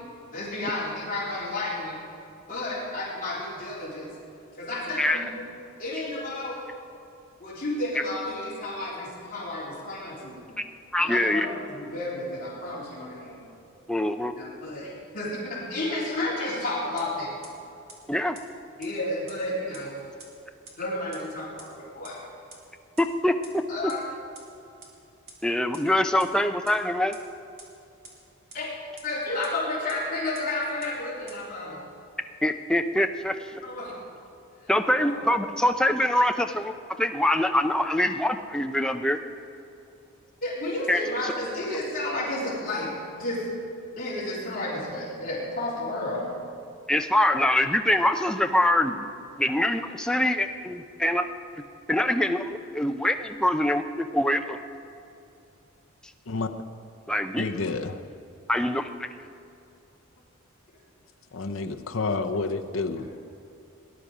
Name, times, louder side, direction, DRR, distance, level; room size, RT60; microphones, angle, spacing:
voice 1, 0.3-2.0 2.5-4.1 4.6-5.2 5.8-6.6 7.4-10.5 11.0-13.4 14.3-17.4 18.8-19.9 20.8-22.2 23.7-24.0 28.5-28.7 29.0-31.8 33.6-33.9 34.6-34.7 35.0-35.2 40.4-43.5 44.0-46.2, left 1 dB, 40° left, -7 dB, 3.5 m, -31 dB
voice 2, 10.9-11.5 13.9-14.3 18.1-18.4 23.0-23.6 25.4-27.1 32.4-33.4 34.7-36.7 37.0-39.2 40.9-41.0 46.9-49.1 49.4-51.3 51.9-54.6 57.1-57.4 58.5-59.1, left 1 dB, 5° left, 6 dB, 0.5 m, -24 dB
sound 1, 17.0-17.1 17.4-17.5 17.9-18.0 18.3-18.4 18.8-18.9 19.3-19.4 19.7-19.8 20.2-20.3 20.7-20.8 21.1-21.2 21.6-21.7 22.0-22.1 22.5-22.6 23.0-23.1 23.4-23.5 23.9-24.0 24.3-24.4 24.8-24.9 25.3-25.4 25.7-25.8 26.2-26.3 26.6-26.7 27.1-27.2 27.6-27.7 28.0-28.1 28.5-28.6 29.0-29.1 29.4-29.5 29.9-30.0 30.3-30.4 30.8-30.9 31.3-31.4, right 4 dB, 45° right, 2.5 m, -45 dB
voice 3, 57.4-57.9 61.3-63.1, left 3 dB, 60° left, 6 dB, 0.7 m, -29 dB
18.5 x 10.5 x 4.9 m, 2.7 s
head